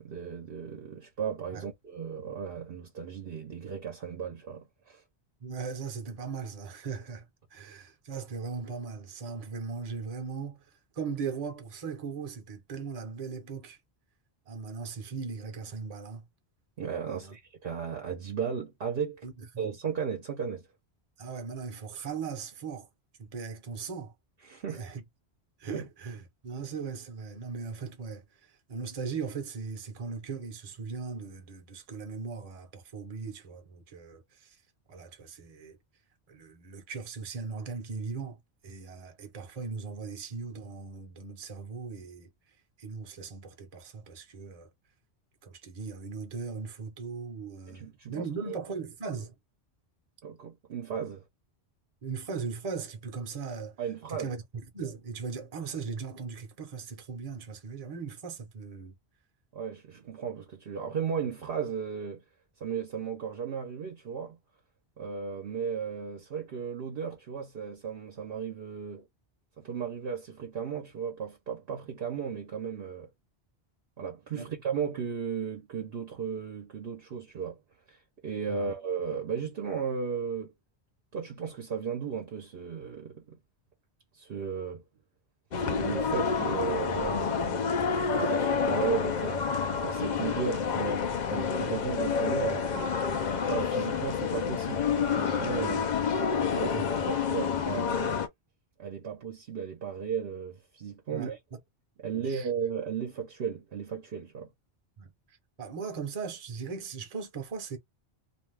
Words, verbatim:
De, de, je sais pas, par Ouais, exemple, euh, voilà, la nostalgie des, des Grecs à cinq balles, tu vois. ouais, ça c'était pas mal ça. Ça c'était vraiment pas mal. Ça, on pouvait manger vraiment comme des rois pour cinq euros. C'était tellement la belle époque. Ah, maintenant c'est fini les Grecs à cinq balles, hein. Ouais, non, c'est Ah, des Grecs à, à dix balles avec euh, cent canettes, cent canettes. ah ouais, maintenant il faut ralasse fort. Tu payes avec ton sang. Non, c'est vrai, c'est vrai. Non, mais en fait, ouais. La nostalgie, en fait, c'est c'est quand le cœur, il se souvient de, de, de ce que la mémoire a parfois oublié, tu vois. Donc, euh, voilà, tu vois, c'est... Le, le cœur, c'est aussi un organe qui est vivant. Et, euh, et parfois, il nous envoie des signaux dans, dans notre cerveau et, et nous, on se laisse emporter par ça parce que, euh, comme je t'ai dit, il y a une odeur, une photo ou Et euh, tu, tu même, penses que même parfois une phrase. une phase, Une phrase, une phrase qui peut comme ça, euh, ah, une quelqu'un va phrase, dire une phrase et tu vas dire, ah, mais ça, je l'ai déjà entendu quelque part, ah, c'était trop bien, tu vois ce que je veux dire. Même une phrase, ça peut. ouais, je, je comprends parce que tu. Après, moi, une phrase, euh, ça m'est, ça m'est encore jamais arrivé, tu vois. Euh, mais euh, c'est vrai que l'odeur, tu vois, ça, ça, m- ça m'arrive, euh, ça peut m'arriver assez fréquemment, tu vois. Pas, pas, pas fréquemment, mais quand même, euh, voilà, plus Ouais. fréquemment que, que d'autres, que d'autres choses, tu vois. Et euh, Mhm. euh, bah justement, euh, toi, tu penses que ça vient d'où un peu ce, ce, le fait que bah, finalement, euh, cette odeur, quand, quand elle revient dans ton nez, alors que voilà, physiquement, c'est pas possible. Physiquement, elle, elle est pas possible, elle est pas réelle euh, physiquement, Ouais. mais elle l'est euh, elle l'est factuelle, elle est factuelle, tu vois. Bah, moi, comme ça, je te dirais que c'est- je pense que parfois, c'est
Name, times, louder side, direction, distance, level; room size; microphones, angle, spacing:
voice 1, 0.0-5.0 16.8-19.2 19.6-20.7 24.4-24.8 25.7-25.9 47.7-48.6 50.2-51.2 53.8-54.3 59.5-62.2 62.6-64.4 65.0-69.1 69.6-73.1 74.0-77.6 77.9-80.5 81.1-83.4 84.1-84.8 85.5-87.7 88.0-89.5 89.8-93.0 93.5-95.9 96.5-98.2 98.8-101.4 102.0-104.5, right 6 dB, 60° right, 0.9 m, -35 dB
voice 2, 5.4-7.3 7.5-13.8 14.5-16.2 17.1-17.4 19.2-19.8 21.2-22.9 23.2-24.1 24.7-25.0 25.6-34.6 34.9-35.8 36.3-42.3 42.8-44.7 45.4-49.3 52.0-53.8 54.1-58.9 74.3-74.5 78.5-78.7 96.7-96.8 101.1-101.4 102.2-102.5 105.0-107.8, right 5 dB, 40° right, 0.8 m, -38 dB
sound 1, 85.5-98.3, left 6 dB, 50° left, 0.6 m, -29 dB
2.6 x 2.3 x 3.2 m
omnidirectional pair, 1.1 m